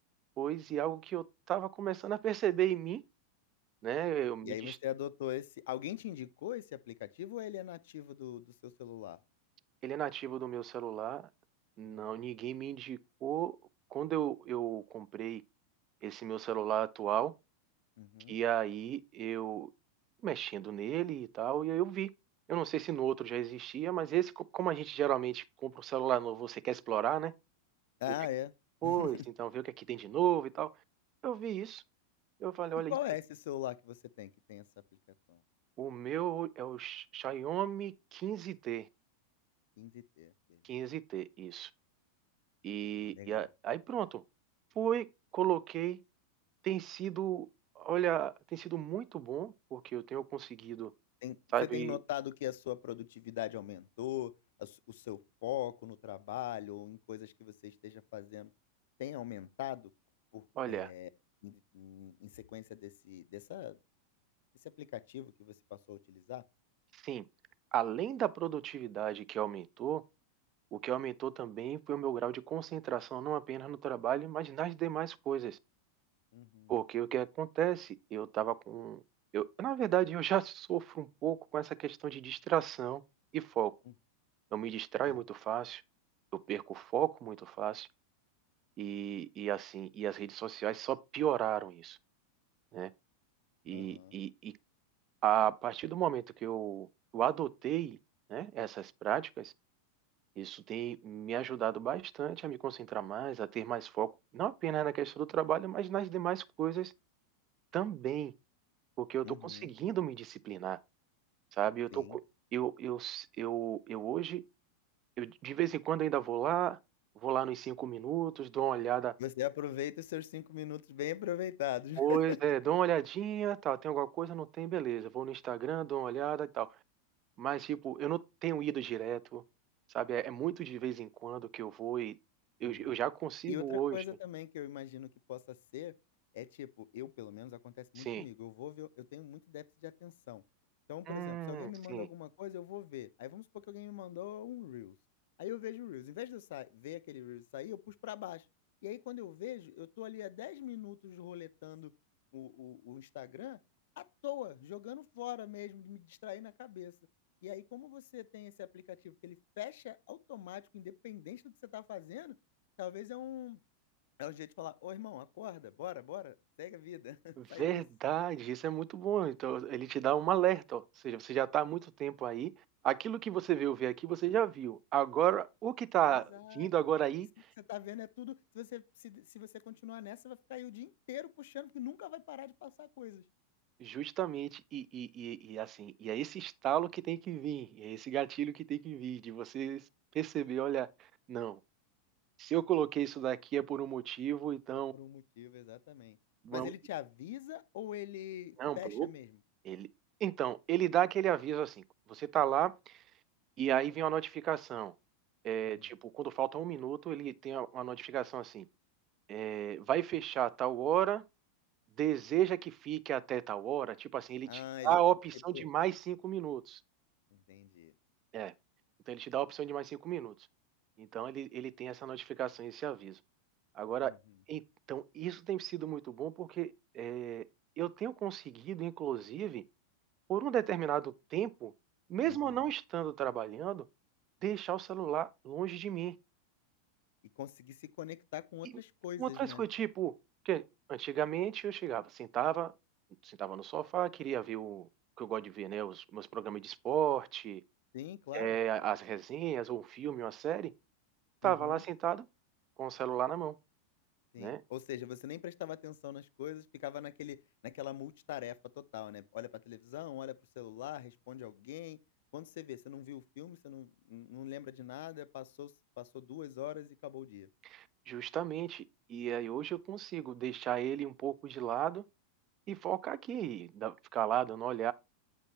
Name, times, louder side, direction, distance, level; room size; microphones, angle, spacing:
voice 1, 0.4-3.0 3.8-4.8 9.8-11.3 11.8-13.6 13.9-15.4 16.0-17.3 18.3-19.7 20.2-22.1 22.5-27.3 28.8-30.7 31.2-31.8 32.4-32.9 35.8-38.9 40.6-41.7 42.6-44.2 44.8-45.1 45.3-46.0 46.6-47.5 47.8-50.9 51.5-52.0 60.6-60.9 66.9-67.2 67.7-70.0 70.7-75.6 76.7-79.0 79.3-83.0 83.3-83.7 84.5-85.8 86.5-87.9 88.8-92.0 92.7-92.9 93.7-94.5 95.2-96.9 97.1-98.0 98.3-99.5 100.4-106.9 107.7-108.3 109.0-110.8 111.6-112.2 112.5-114.4 115.2-116.8 117.2-119.1 122.0-126.7 127.4-129.4 129.9-132.2 132.6-134.0 138.0-138.2 141.1-142.1 167.5-172.5 172.8-177.3 183.8-189.8 190.1-190.9 191.3-191.6 192.4-194.9 196.4-196.7 198.6-199.1 199.6-199.9 200.2-201.8 202.1-203.0 203.6-204.9 205.4-208.7 209.3-211.2 212.0-216.8 218.3-218.5 219.1-220.3 221.0-223.2 223.8-224.1 224.5-224.6 224.9-227.4 227.8-229.6 230.3-231.7 232.1-233.8 234.4-236.1 239.2-240.1 240.5-240.6 240.9-242.7 243.2-244.9 245.2-247.6 248.3-250.7 251.4-252.3 252.8-253.5 254.4-254.6 267.7-268.8 269.1-272.1 272.7-274.9, right 12 dB, 30° right, 0.4 m, -34 dB
voice 2, 4.4-9.2 11.8-12.1 18.0-18.4 28.0-28.5 28.8-29.2 32.9-34.6 35.3-35.4 39.8-40.6 42.9-43.5 51.2-54.3 54.6-58.5 59.0-59.9 60.3-61.1 61.4-63.8 64.8-66.4 76.3-76.7 85.1-85.2 93.7-94.2 109.2-109.7 111.9-112.2 119.2-122.4 132.6-133.0 133.5-135.9 136.3-140.4 140.9-144.9 145.4-148.4 148.8-151.9 152.3-153.6 154.0-156.9 157.4-162.4 162.8-163.6 164.2-167.8 176.0-176.7 177.6-183.2 194.9-196.2 196.5-199.3 205.7-205.9 214.5-215.0 215.5-215.6 217.5-217.9 224.0-224.2 232.2-232.5 237.4-239.6 247.9-248.6 251.4-251.8 254.3-262.0 262.3-267.5, left 14 dB, 55° left, 0.3 m, -42 dB
8.4 x 5.3 x 2.9 m
figure-of-eight pair, 90°, 0 cm